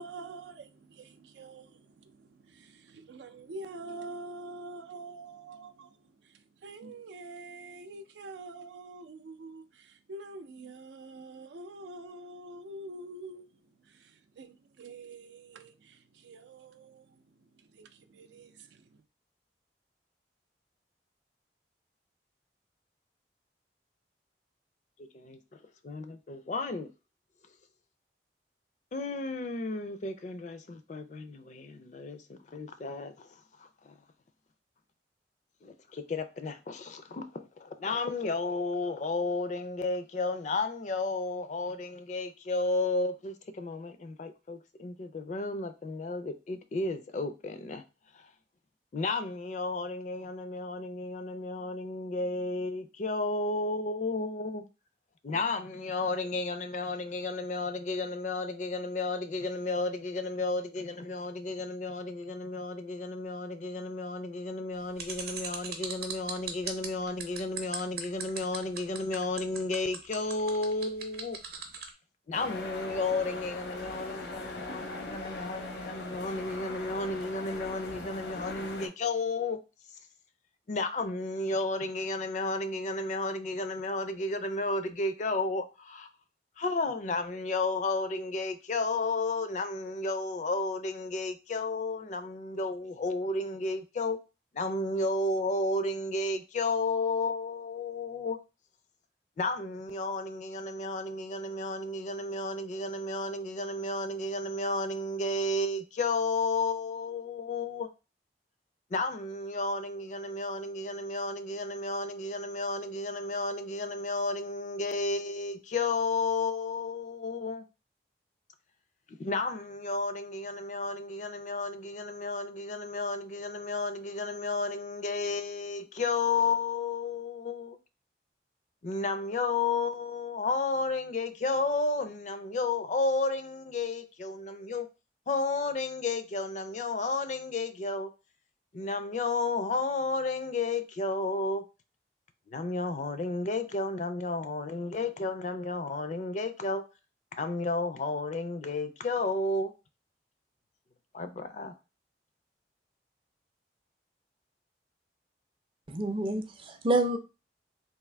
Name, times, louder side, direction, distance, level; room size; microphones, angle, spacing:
voice 1, 0.0-19.0, right 2 dB, 85° right, 0.4 m, -46 dB
voice 2, 25.0-25.4 25.8-26.9 28.9-34.0 35.6-47.8 48.1-48.3 48.9-54.7 55.2-71.4 72.3-79.6 80.7-86.1 86.6-94.2 94.5-98.4 99.4-107.9 108.9-117.6 119.1-127.8 128.8-134.9 135.3-138.1 138.7-141.6 142.5-146.8 147.3-149.7 151.1-151.7, left 3 dB, 45° left, 0.4 m, -32 dB
sound 1, 65.0-71.9, right 7 dB, 60° right, 0.7 m, -38 dB
sound 2, 72.3-78.9, left 2 dB, 85° left, 0.8 m, -41 dB
voice 3, 155.9-157.2, right 2 dB, 30° right, 0.4 m, -28 dB
3.5 x 2.6 x 3.3 m
head